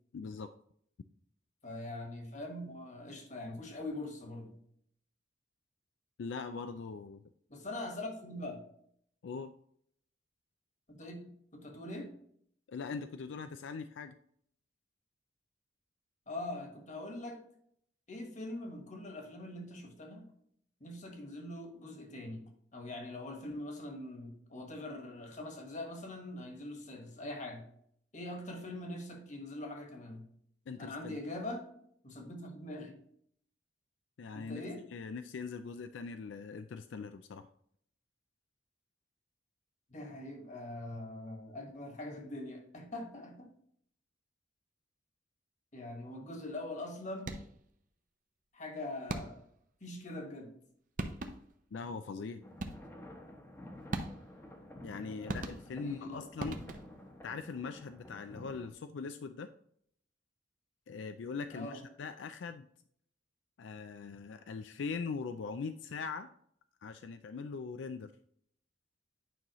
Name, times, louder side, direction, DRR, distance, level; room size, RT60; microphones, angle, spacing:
voice 1, 0.1-0.5 6.2-7.2 9.2-9.5 12.7-14.2 30.7-31.2 34.2-34.6 34.9-37.4 51.7-52.4 54.8-56.6 57.2-59.5 60.9-62.7 63.6-66.3 66.8-68.1, left 5 dB, 85° left, 9 dB, 0.4 m, -41 dB
voice 2, 1.6-4.5 7.5-8.6 10.9-12.2 16.3-17.4 18.1-20.3 20.8-22.4 22.7-27.7 28.1-30.3 30.8-31.7 32.0-33.0 34.3-34.8 39.9-43.5 45.7-47.4 48.5-49.4 49.8-50.5 54.9-56.6 61.5-61.8, left 1 dB, 40° left, 3 dB, 1.5 m, -43 dB
sound 1, 47.2-47.7 49.1-49.6 50.6-50.7 51.0-51.6 52.6-53.1 53.9-54.5 55.3-56.0 56.4-57.1, right 2 dB, 45° right, 0.7 m, -40 dB
sound 2, 52.4-58.7, left 1 dB, 15° left, 0.9 m, -52 dB
9.2 x 5.5 x 3.0 m, 0.67 s
head